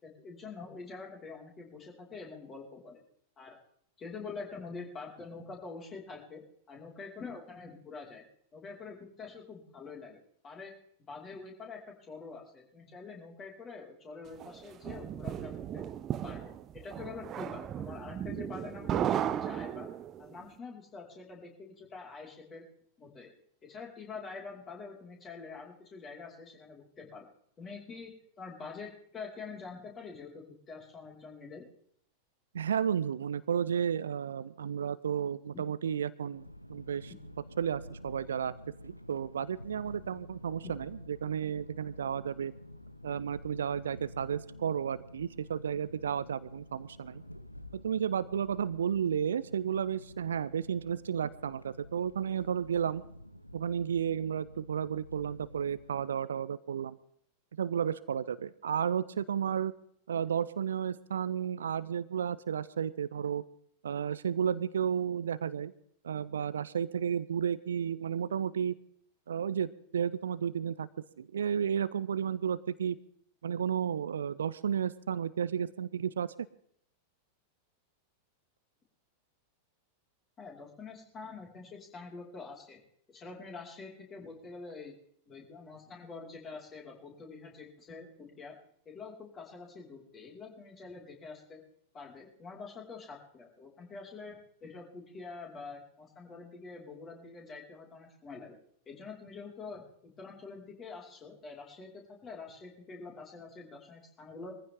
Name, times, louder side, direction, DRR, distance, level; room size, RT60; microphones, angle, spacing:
voice 1, 0.0-3.0 3.4-3.6 4.0-6.4 6.7-8.2 8.5-10.7 11.0-15.8 16.2-19.9 20.2-22.6 23.0-27.3 27.6-31.7 40.6-40.7 80.4-82.8 83.1-84.9 85.3-88.5 88.8-91.6 91.9-98.6 98.8-99.8 100.2-104.5, left 4 dB, 25° left, -1 dB, 5.0 m, -46 dB
sound 1, 14.4-20.3, right 10 dB, 30° right, 0.7 m, -35 dB
voice 2, 32.5-37.1 37.6-38.5 38.8-42.5 43.0-47.2 47.7-53.0 53.5-57.0 57.6-59.7 60.1-63.4 63.8-65.7 66.0-68.7 69.3-70.9 71.2-73.0 73.4-76.3, right 8 dB, 65° right, 17 dB, 0.6 m, -32 dB
sound 2, 36.3-56.1, left 1 dB, 90° left, 0.8 m, -50 dB
21.5 x 15.0 x 3.7 m, 0.67 s
figure-of-eight pair, 90°, 0 cm